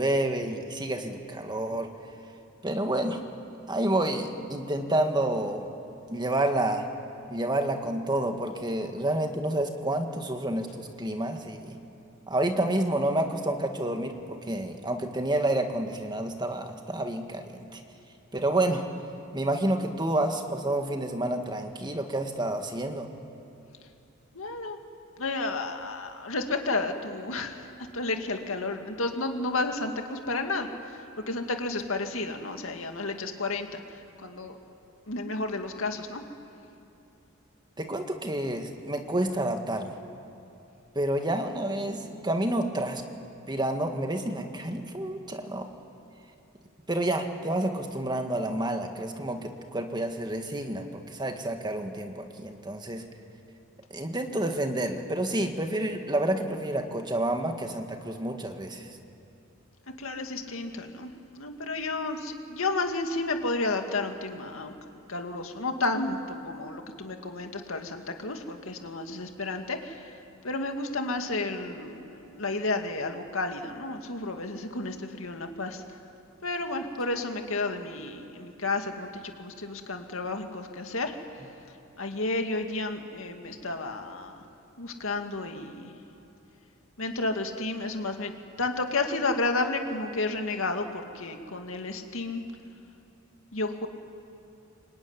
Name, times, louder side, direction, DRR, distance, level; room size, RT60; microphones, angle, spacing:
voice 1, 0.0-1.9 2.6-3.2 3.7-5.7 6.1-6.9 7.3-11.8 12.3-17.8 18.3-18.9 19.3-23.1 37.8-39.9 41.0-43.0 43.5-45.7 46.9-53.0 53.9-59.0, right 1 dB, 20° right, 5 dB, 1.7 m, -29 dB
voice 2, 24.3-24.8 25.2-27.7 27.9-30.7 31.2-33.8 34.2-34.6 35.1-36.2 60.0-64.7 65.1-70.0 70.4-75.8 76.4-81.1 82.0-84.4 84.8-85.9 87.0-88.3 88.6-92.4 93.5-93.9, left 3 dB, 70° left, 5 dB, 2.3 m, -31 dB
26.0 x 22.0 x 9.9 m, 2.8 s
head